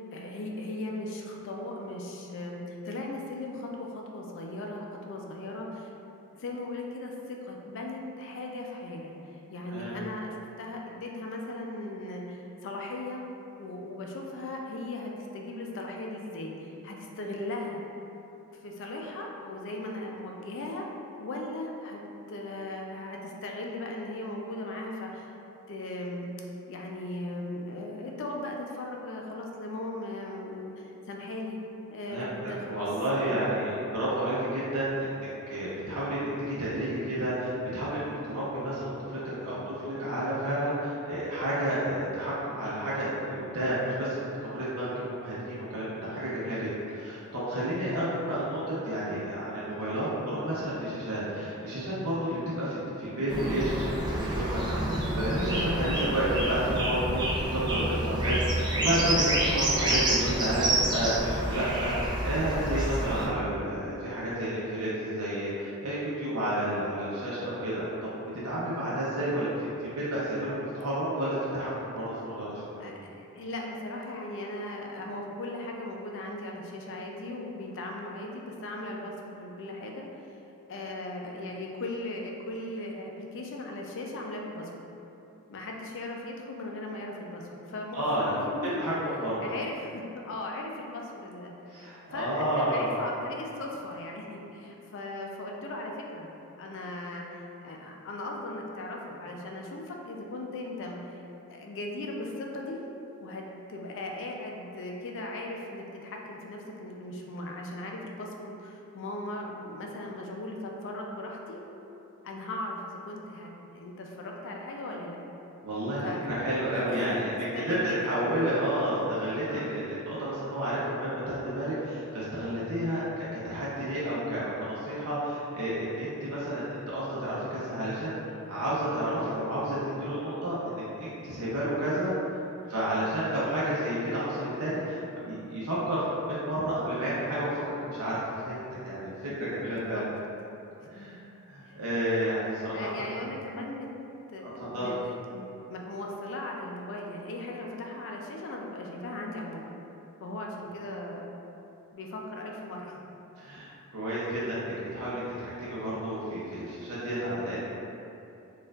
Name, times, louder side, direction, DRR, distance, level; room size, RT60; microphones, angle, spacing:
voice 1, 0.1-5.9 6.3-13.2 13.6-17.8 18.6-20.8 21.2-22.0 22.3-25.3 25.7-26.3 26.7-31.6 31.9-32.9 33.1-33.8 72.8-80.1 80.7-84.7 85.5-88.8 89.4-91.5 92.1-96.3 96.6-101.2 101.5-102.8 103.2-111.6 112.2-115.2 116.0-116.3 116.9-118.0 119.0-119.1 119.5-119.7 139.2-140.1 140.8-141.1 141.6-141.8 142.7-143.9 144.3-145.0 145.3-149.8 150.2-151.2 151.9-153.0, left 2 dB, 60° left, 0 dB, 0.4 m, -38 dB
voice 2, 32.1-68.1 68.4-69.5 69.8-72.9 87.9-88.4 88.8-89.4 91.7-92.9 115.6-132.1 132.7-138.1 138.4-140.0 140.9-141.2 141.5-142.9 144.6-144.9 153.4-157.7, right 1 dB, 75° right, -9 dB, 0.7 m, -31 dB
sound 1, 53.3-63.3, right 1 dB, 20° right, 0.4 m, -28 dB
4.3 x 2.4 x 2.3 m, 2.8 s
head